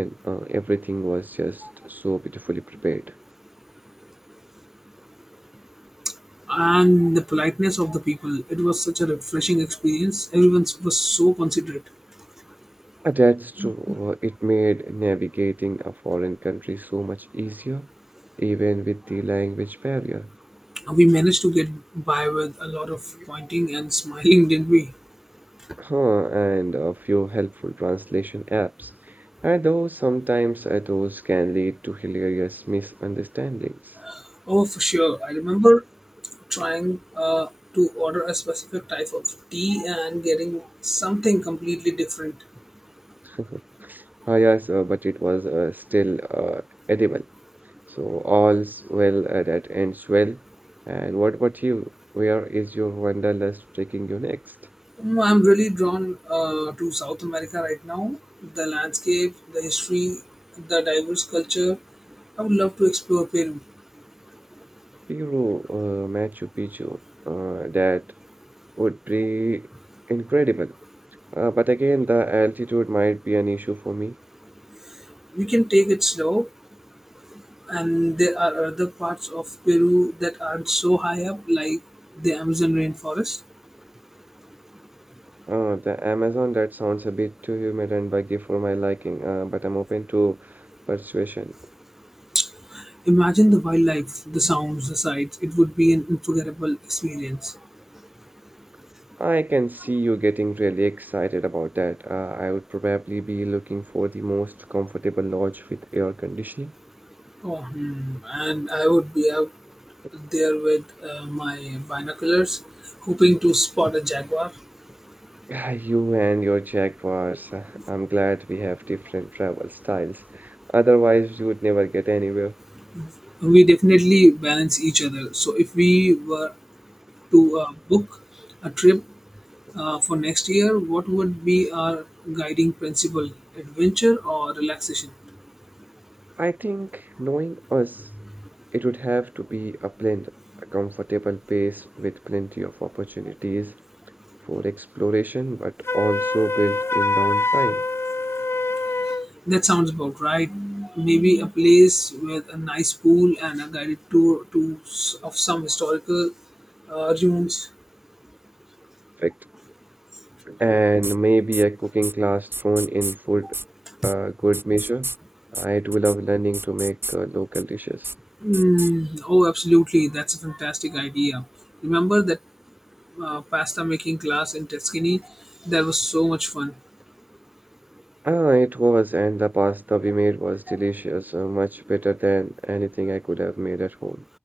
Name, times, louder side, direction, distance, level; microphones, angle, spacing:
voice 1, 0.0-3.2 13.0-17.9 18.4-20.3 25.8-34.0 43.2-47.2 47.9-50.4 50.9-54.6 65.1-67.0 67.3-68.0 68.8-69.7 70.1-70.7 71.3-74.2 85.5-91.5 99.2-106.7 115.5-122.5 136.4-138.1 138.7-140.3 140.7-143.7 144.4-147.8 159.2-159.3 160.5-163.5 164.0-165.1 165.5-168.1 178.2-184.2, right 2 dB, 40° right, 0.7 m, -24 dB
voice 2, 6.5-11.8 13.6-14.0 20.9-23.0 23.3-24.9 34.0-34.2 34.5-35.8 36.5-37.5 37.7-39.2 39.5-42.3 55.0-58.2 58.6-60.2 60.7-61.8 62.4-63.6 75.3-76.5 77.7-81.8 82.2-83.4 92.4-92.5 92.7-97.5 107.4-109.5 110.1-112.6 113.1-114.5 122.9-123.1 123.4-126.5 127.3-128.1 128.6-129.0 129.7-135.1 149.5-156.3 156.9-157.7 168.4-171.4 171.8-172.4 173.2-175.2 175.7-176.7 180.7-180.8, equal, 10° right, 2.0 m, -21 dB
Wind instrument woodwind instrument, 145.8-149.3, left 3 dB, 65° left, 1.5 m, -24 dB
sound 1, 161.0-161.2 161.5-161.6 162.0-162.1 162.5-163.1 163.5-163.6 164.0-164.1 164.5-165.2 165.5-165.6 165.9-166.2 166.5-167.2 167.5-167.6 168.0-168.1 168.5-168.9, right 2 dB, 55° right, 5.1 m, -29 dB
wide cardioid pair, 55°, 5 cm